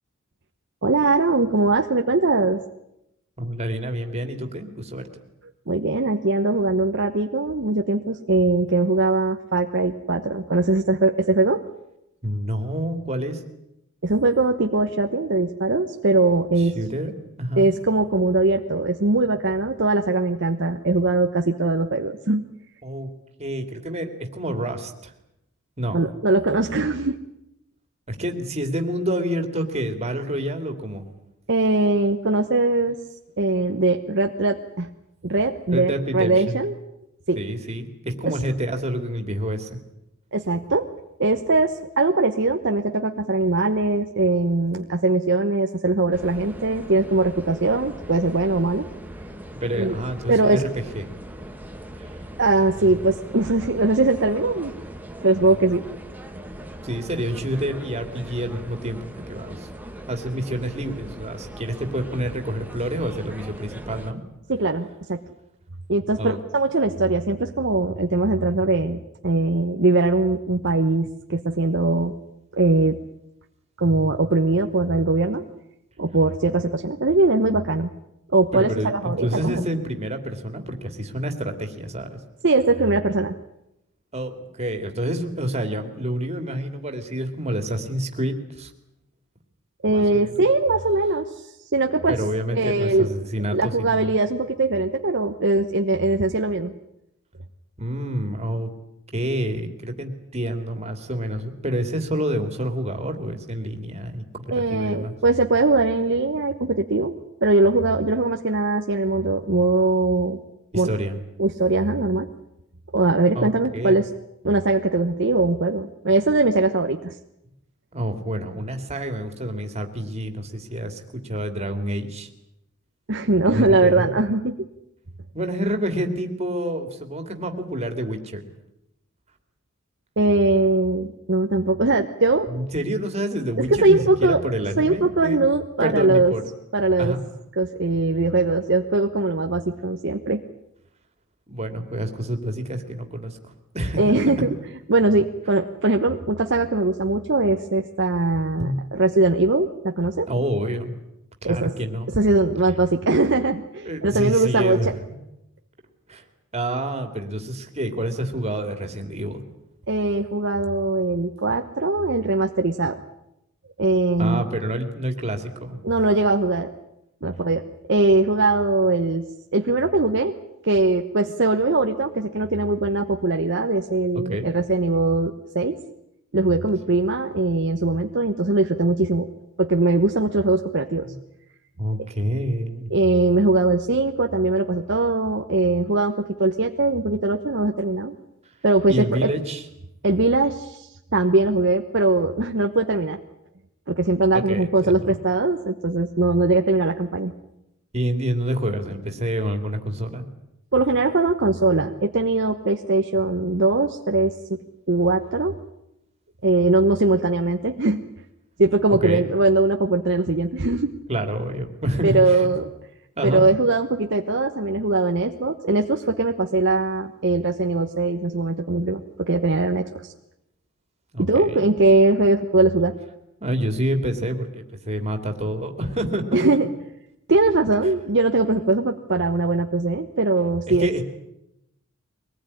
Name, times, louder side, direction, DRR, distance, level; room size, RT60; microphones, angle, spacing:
voice 1, 0.8-2.6 5.7-11.6 14.0-16.7 17.6-22.4 25.9-27.2 31.5-33.0 33.4-34.9 35.2-36.7 37.3-37.4 40.3-40.9 41.2-48.9 49.7-50.0 50.3-50.6 52.4-54.7 55.2-55.8 64.5-65.2 65.9-72.1 72.6-73.0 73.8-75.4 76.0-77.9 78.3-79.6 82.4-83.3 89.8-91.3 91.7-92.2 92.5-93.1 93.5-96.7 104.5-107.1 107.4-110.4 110.7-110.9 111.4-112.3 112.9-114.1 114.4-117.1 123.1-124.6 130.2-132.5 133.8-134.4 134.8-136.3 136.7-137.1 137.6-140.4 144.0-144.5 144.9-150.3 151.4-151.7 152.1-154.9 159.9-163.0 163.8-164.4 165.8-166.7 167.2-167.6 167.9-169.2 169.5-170.3 170.6-175.8 176.3-179.3 179.6-181.1 182.9-188.1 188.6-189.3 190.0-193.2 193.9-197.3 200.7-204.6 204.9-205.5 206.4-208.0 208.6-210.9 212.0-212.7 213.2-220.1 221.2-222.9 226.3-226.7 227.3-230.9, right 2 dB, 55° right, 5 dB, 1.1 m, -21 dB
voice 2, 3.4-5.1 12.2-13.4 16.6-17.1 17.4-17.7 22.8-23.1 23.4-25.1 25.8-26.0 28.1-31.1 35.7-36.6 37.3-39.8 49.6-51.1 52.0-52.2 56.8-59.7 60.1-64.2 66.2-66.4 78.5-82.2 84.1-88.7 89.9-90.4 92.1-94.1 97.8-98.7 99.1-105.1 110.7-111.2 113.3-114.0 117.9-122.3 123.5-124.1 125.3-128.4 132.5-135.4 135.8-136.4 137.0-137.2 141.5-144.2 148.6-148.8 150.3-151.0 151.4-152.1 153.8-154.9 156.1-156.2 156.5-159.4 164.2-165.8 174.1-174.5 181.0-181.2 181.8-182.9 188.9-189.6 194.3-195.1 197.9-200.3 208.9-209.3 211.1-212.5 213.2-213.4 221.1-221.7 223.4-226.6 230.7-231.0, equal, 30° right, 6 dB, 2.7 m, -28 dB
sound 1, 46.1-64.1, right 1 dB, 10° right, 1.6 m, -39 dB
24.0 x 19.0 x 9.9 m, 0.83 s
head